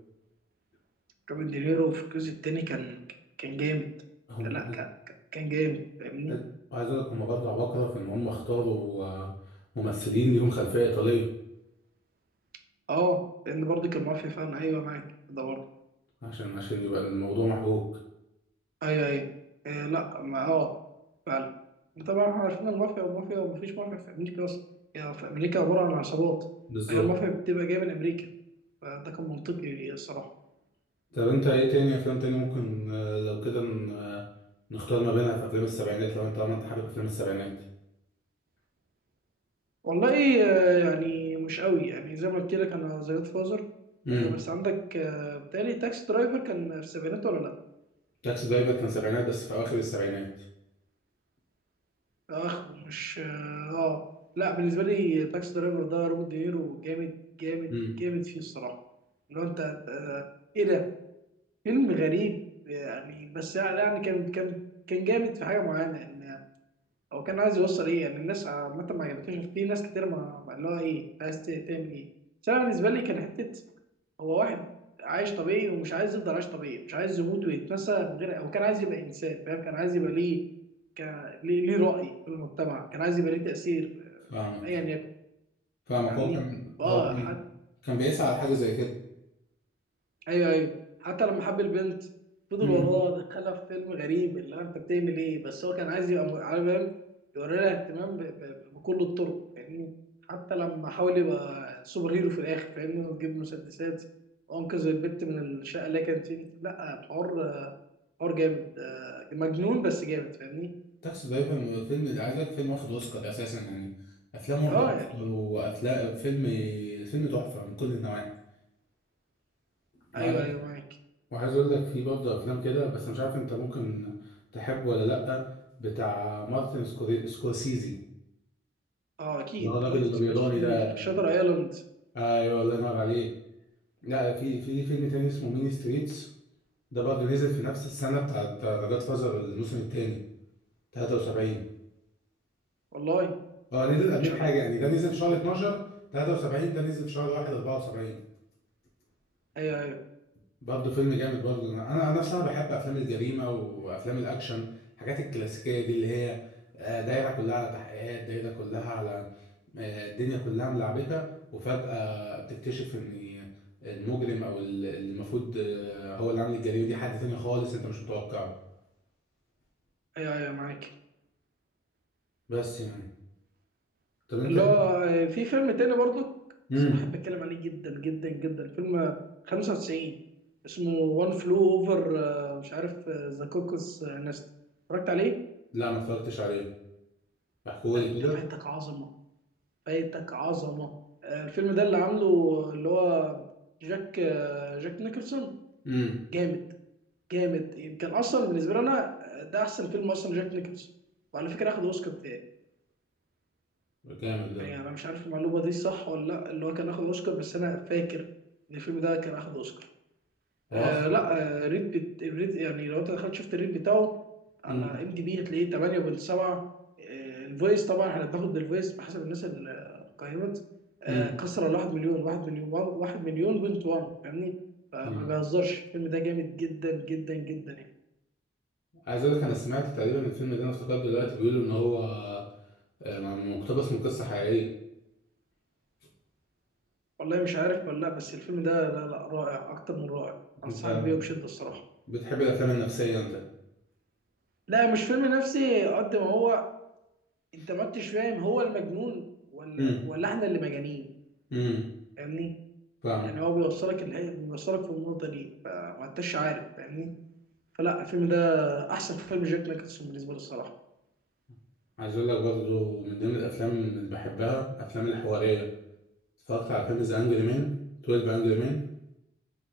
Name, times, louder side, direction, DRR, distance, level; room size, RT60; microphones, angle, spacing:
voice 1, 1.3-3.0 3.4-3.8 4.4-4.9 5.3-6.3 12.9-15.0 15.3-15.6 18.8-19.2 19.6-20.7 21.3-21.5 22.0-24.6 24.9-26.4 26.9-28.3 28.8-30.3 39.8-43.6 44.1-47.5 52.3-54.0 54.4-57.1 57.4-57.7 58.0-58.7 59.3-60.2 60.5-60.8 61.6-62.4 62.7-64.6 64.9-66.4 67.1-72.0 72.4-73.5 74.2-74.6 75.0-80.4 81.0-84.2 84.6-85.0 86.1-86.4 86.8-87.4 90.3-90.7 91.0-91.9 92.5-96.9 97.3-99.9 100.3-104.0 104.5-107.7 108.2-110.7 114.7-115.1 120.1-120.8 129.2-130.0 130.5-131.7 142.9-143.4 143.8-144.5 149.6-150.0 170.2-170.8 174.4-176.3 176.8-179.2 179.5-180.1 180.6-184.4 184.9-185.3 187.9-188.1 188.3-189.1 189.9-190.9 191.2-193.4 193.8-195.5 196.3-196.6 197.3-200.9 201.3-202.4 204.6-208.2 208.7-209.7 210.7-214.1 214.6-216.6 217.0-219.9 220.2-220.5 221.0-224.5 224.9-227.8 237.2-240.3 240.6-241.8 244.7-246.7 247.5-249.2 249.5-251.1 252.2-252.5 253.2-257.1 257.8-260.7, right 2 dB, 55° right, 7 dB, 0.4 m, -29 dB
voice 2, 4.3-4.8 6.3-6.4 6.7-9.3 9.8-11.2 16.2-17.8 26.7-27.1 31.1-34.2 34.7-37.5 44.1-44.3 48.2-50.2 57.7-57.9 84.3-84.6 85.9-86.6 86.8-87.3 87.8-88.9 92.6-92.8 111.0-113.9 114.4-114.9 115.2-118.3 120.1-120.5 121.3-124.1 124.5-125.4 125.8-127.9 129.6-131.1 132.1-133.3 134.0-136.3 136.9-140.2 140.9-141.6 143.7-145.8 146.1-148.1 150.6-154.6 155.0-156.3 156.8-159.2 159.7-161.2 161.6-163.4 163.8-168.5 172.5-173.0 174.3-174.7 176.7-177.0 185.7-186.7 187.7-188.3 195.8-196.1 204.0-204.7 210.7-211.0 214.6-214.9 221.1-221.3 225.0-225.3 229.1-232.4 233.0-234.6 240.7-241.2 242.1-243.4 247.6-247.7 249.8-250.0 251.5-251.8 253.0-253.3 262.0-265.6 266.5-267.7 268.0-268.8, right 1 dB, 55° left, -3 dB, 0.5 m, -29 dB
3.7 x 2.8 x 2.2 m, 0.83 s
head